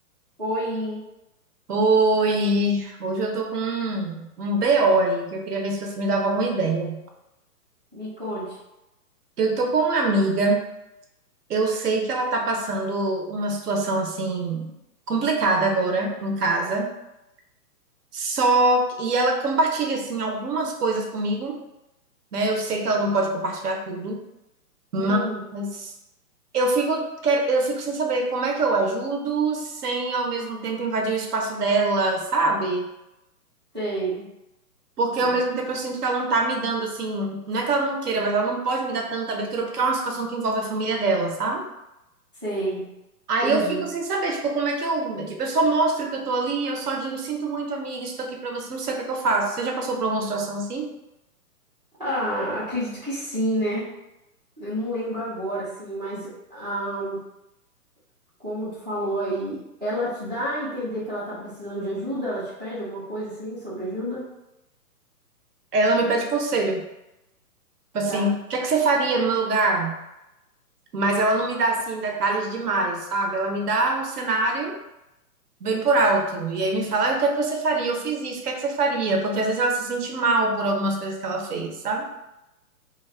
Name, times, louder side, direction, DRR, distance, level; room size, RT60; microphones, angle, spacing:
voice 1, 0.4-1.0 7.9-8.6 25.0-25.4 33.7-34.3 35.1-35.4 42.4-42.9 43.4-43.8 52.0-53.9 54.6-57.2 58.4-64.3 68.1-68.3, equal, 30° right, -7 dB, 0.4 m, -29 dB
voice 2, 1.7-7.0 9.4-10.6 11.5-14.7 15.1-16.9 18.1-21.6 22.3-24.2 24.9-25.2 25.5-25.9 26.5-32.9 35.0-41.6 43.3-50.9 65.7-66.9 67.9-70.0 70.9-74.8 75.6-82.0, right 3 dB, 75° right, 2 dB, 0.7 m, -24 dB
2.3 x 2.2 x 3.3 m, 0.91 s
hypercardioid pair, 160°, 47 cm